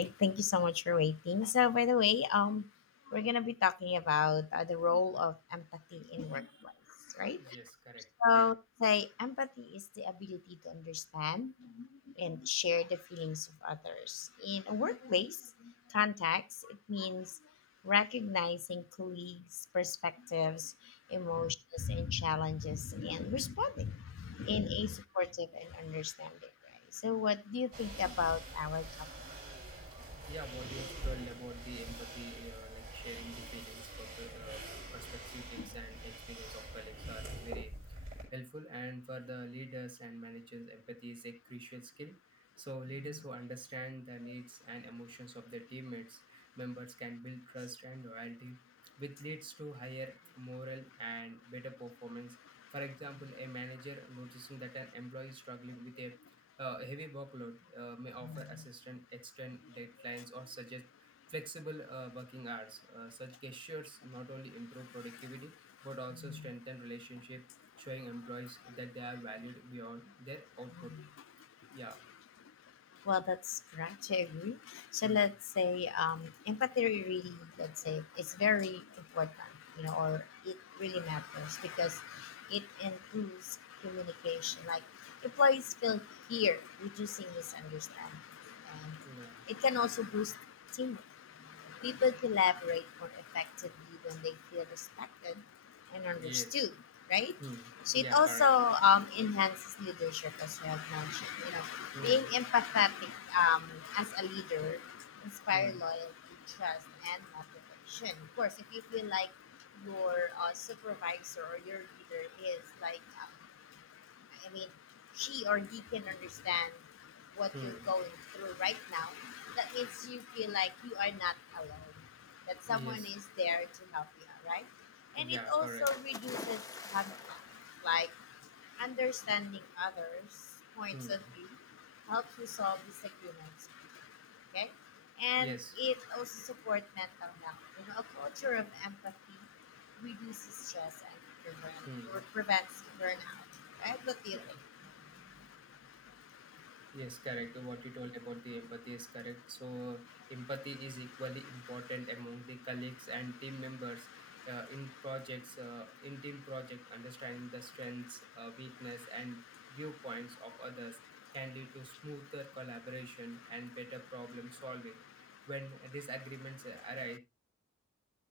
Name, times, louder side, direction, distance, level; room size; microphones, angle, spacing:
voice 1, 0.0-2.6 3.1-5.6 6.1-6.4 7.2-7.4 8.2-8.5 8.8-9.5 10.0-10.4 11.1-11.5 12.2-12.8 13.1-13.4 13.6-14.0 14.4-15.3 15.9-16.4 16.9-17.2 17.9-19.4 19.7-19.9 20.3-20.6 21.1-21.5 21.9-23.9 24.4-24.9 25.2-25.5 25.8-26.3 27.0-28.8 58.3-58.4 66.3-66.4 73.1-73.4 73.8-74.5 75.0-75.3 75.6-78.0 78.4-78.8 79.2-79.3 79.8-80.2 80.8-81.9 82.5-83.3 83.8-84.8 85.4-86.0 86.3-87.4 87.7-88.1 88.8-88.9 89.6-90.3 90.8-91.0 91.8-92.8 93.3-93.4 94.0-94.6 95.2-95.3 95.9-96.7 97.1-97.3 97.9-103.6 103.9-104.8 105.5-106.1 106.6-106.8 107.0-107.2 108.0-108.5 108.9-109.3 109.9-110.5 110.8-111.8 112.1-113.0 114.5-114.7 115.2-116.2 116.5-116.7 117.4-118.1 118.4-119.1 119.6-120.7 121.0-121.7 122.7-123.7 123.9-124.0 124.5-124.6 125.2-126.6 126.9-127.0 127.8-128.1 128.8-130.2 130.8-131.2 132.1-132.2 132.6-132.8 134.5-134.7 135.2-136.2 136.7-137.3 138.2-138.9 140.0-140.3 140.7-140.9 141.6-141.7 142.1-142.6 143.0-143.2 143.8-144.0 144.3-144.4, left 7 dB, 70° left, 0.4 m, -33 dB
voice 2, 6.2-6.6 7.4-8.1 8.3-8.5 21.3-21.5 24.9-25.0 29.9-34.6 34.9-48.6 49.0-52.3 52.7-56.1 56.6-65.5 65.8-67.4 67.8-70.9 71.7-72.0 75.0-75.3 89.0-89.4 91.4-91.7 96.2-96.7 97.4-97.6 97.9-98.5 101.9-102.2 105.5-105.8 117.5-117.9 122.7-123.1 125.1-125.9 127.5-127.7 130.9-131.3 135.4-135.8 141.8-142.2 143.1-143.2 144.3-144.5 144.8-145.5 146.9-159.4 159.7-167.2, right 1 dB, 25° right, 1.4 m, -46 dB
sound 1, 27.7-38.2, right 1 dB, 40° right, 5.8 m, -45 dB
Splash splatter, 125.9-127.7 128.6-128.7, left 4 dB, 15° left, 0.5 m, -45 dB
13.0 x 7.8 x 2.8 m
head